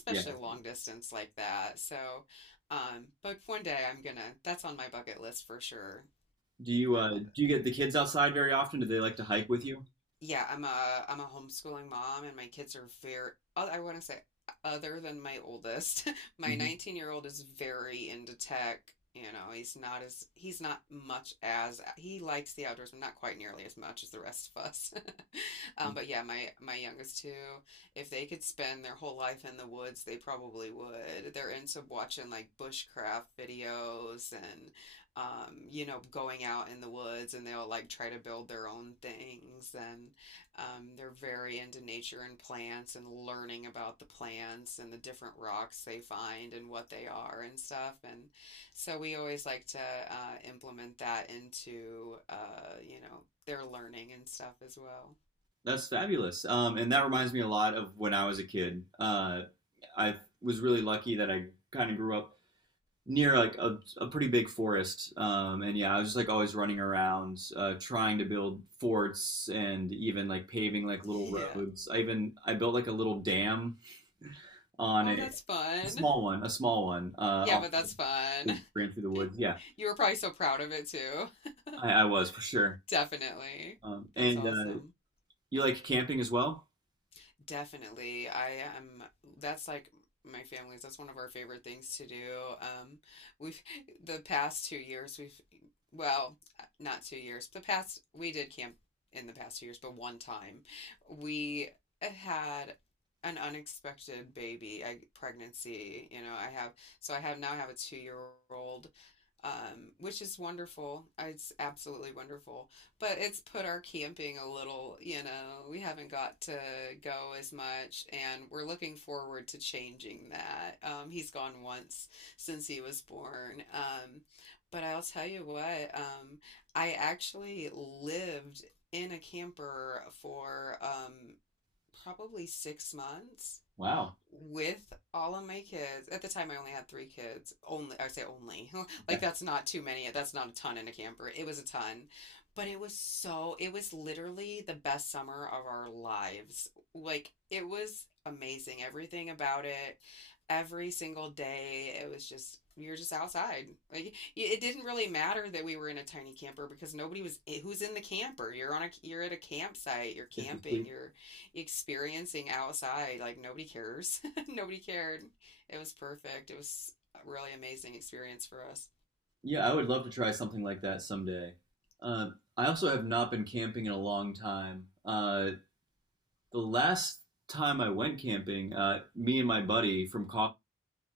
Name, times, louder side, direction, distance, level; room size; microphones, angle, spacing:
voice 1, 0.0-6.1 6.9-7.2 10.2-13.3 13.6-14.2 14.6-18.8 19.1-25.0 25.3-53.2 53.5-55.1 71.1-71.6 75.0-76.1 77.4-78.6 79.1-79.3 79.6-81.8 82.2-82.3 82.9-83.8 84.1-84.9 87.1-89.8 90.2-95.4 95.9-96.3 96.8-98.7 99.1-101.7 102.0-102.7 103.2-109.1 109.4-131.3 131.9-133.6 134.4-134.8 135.1-146.7 146.9-147.2 147.5-168.8, left 3 dB, 30° left, 0.4 m, -40 dB
voice 2, 6.6-9.8 16.5-16.7 55.6-59.5 59.9-62.3 63.1-75.3 75.8-77.6 78.5-79.6 81.8-82.8 83.8-84.8 85.5-86.6 133.8-134.1 160.7-160.9 169.4-171.5 172.0-175.6 176.5-177.1 177.5-180.5, right 1 dB, 25° right, 0.6 m, -32 dB
2.3 x 2.1 x 2.9 m
head